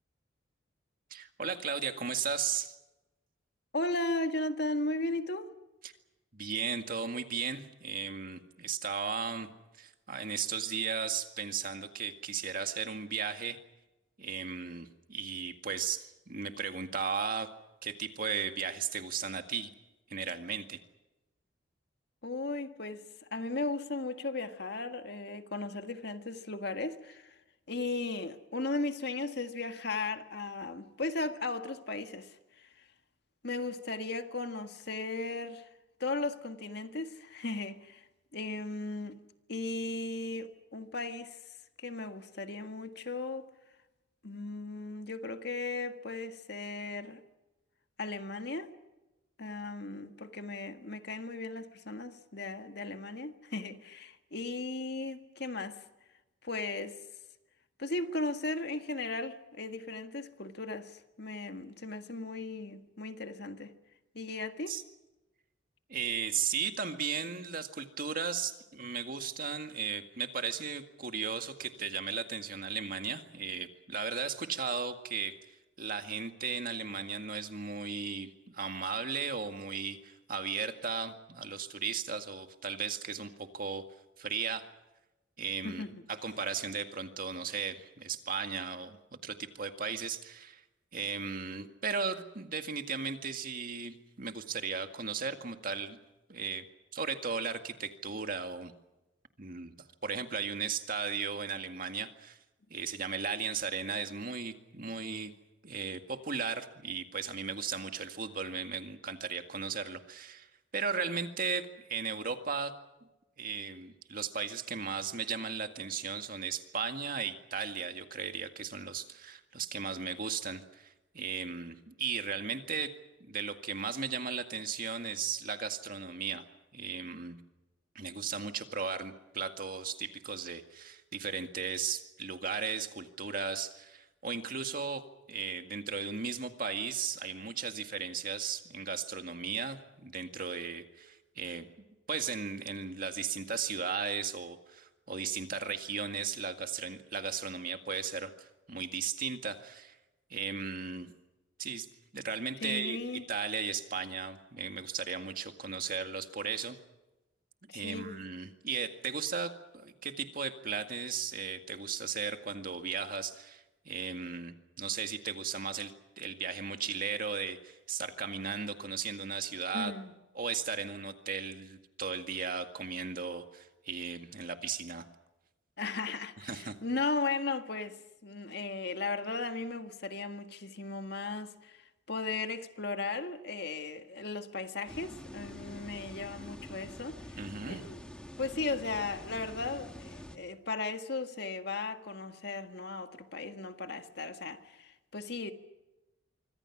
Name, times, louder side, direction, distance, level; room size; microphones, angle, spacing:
voice 1, 1.1-2.8 5.8-5.9 6.3-9.5 9.8-13.6 14.2-17.5 17.8-19.7 20.1-20.8 64.7-64.8 65.9-75.3 75.8-83.8 84.2-84.7 85.4-89.0 89.2-90.6 90.9-96.0 96.3-96.6 96.9-98.7 99.4-99.7 100.0-102.4 102.7-105.3 105.6-110.5 110.7-112.7 113.4-122.9 123.3-126.4 126.7-127.4 128.0-135.0 135.3-150.0 150.3-151.1 151.6-151.9 152.1-156.8 157.7-165.9 166.2-169.9 170.4-175.0 176.4-176.7 187.4-187.8, right 6 dB, 50° right, 2.0 m, -36 dB
voice 2, 3.7-5.5 22.2-23.0 23.3-27.4 27.7-32.7 33.4-35.7 36.0-38.1 38.3-39.2 39.5-41.4 41.8-43.5 44.2-47.2 48.0-48.7 49.4-55.8 56.4-57.0 57.8-63.7 64.2-64.8 85.6-86.0 152.6-153.2 157.7-158.2 169.7-170.1 175.8-188.0 188.4-195.5, left 3 dB, 60° left, 1.7 m, -36 dB
sound 1, 184.9-190.4, equal, 5° left, 1.5 m, -47 dB
25.5 x 25.0 x 6.0 m
head